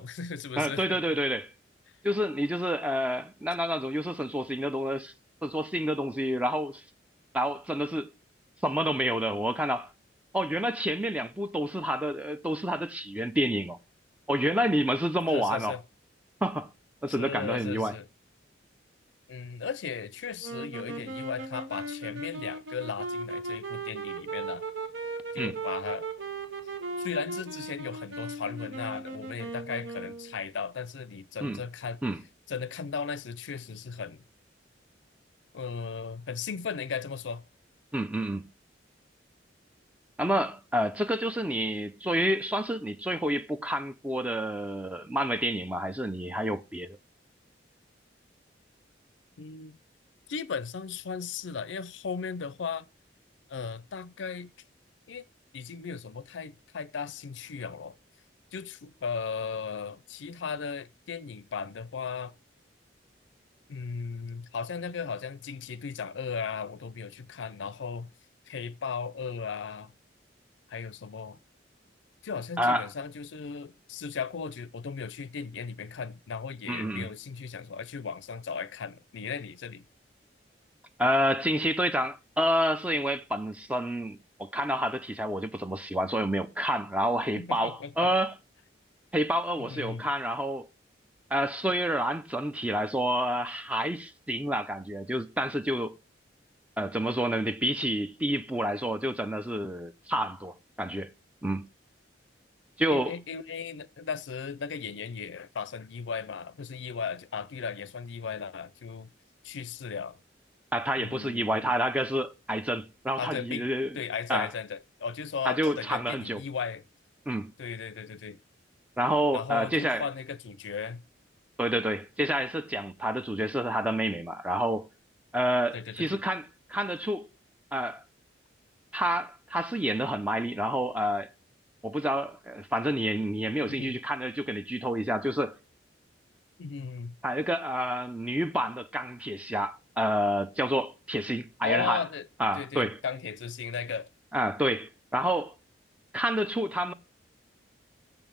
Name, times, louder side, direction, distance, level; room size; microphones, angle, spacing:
voice 1, 0.0-1.0 15.3-15.8 17.1-18.1 19.3-24.6 25.3-26.1 27.0-32.0 32.5-34.2 35.5-37.4 49.4-49.8 50.3-52.9 53.5-54.5 55.1-55.2 55.5-58.0 58.5-62.3 63.7-68.1 68.5-69.9 70.7-71.4 72.2-79.8 87.4-88.1 89.6-90.1 102.9-109.1 109.4-110.1 111.0-111.7 113.2-113.7 113.9-116.8 117.6-118.4 119.3-121.0 125.7-126.2 133.8-134.0 136.6-137.2 141.6-142.3 142.5-144.1, left 6 dB, 80° left, 0.5 m, -36 dB
voice 2, 0.6-1.5 2.0-5.1 5.4-6.8 7.3-8.1 8.6-9.9 10.3-13.8 14.3-15.8 16.4-16.7 17.0-18.0 25.4-25.5 31.4-31.6 32.0-32.2 37.9-38.4 40.2-47.0 72.6-72.9 76.7-77.1 81.0-88.3 89.1-90.7 91.3-95.9 96.8-101.1 101.4-101.7 102.8-103.1 110.7-114.0 114.3-114.5 115.5-116.4 117.3-117.5 119.0-120.0 121.6-124.9 125.3-127.3 127.7-128.0 128.9-131.3 131.8-135.6 137.2-142.0 142.4-143.0 144.3-145.5 146.1-146.9, equal, 5° right, 0.4 m, -29 dB
sound 1, 20.4-30.4, right 3 dB, 75° right, 1.2 m, -37 dB
7.0 x 5.3 x 7.3 m
head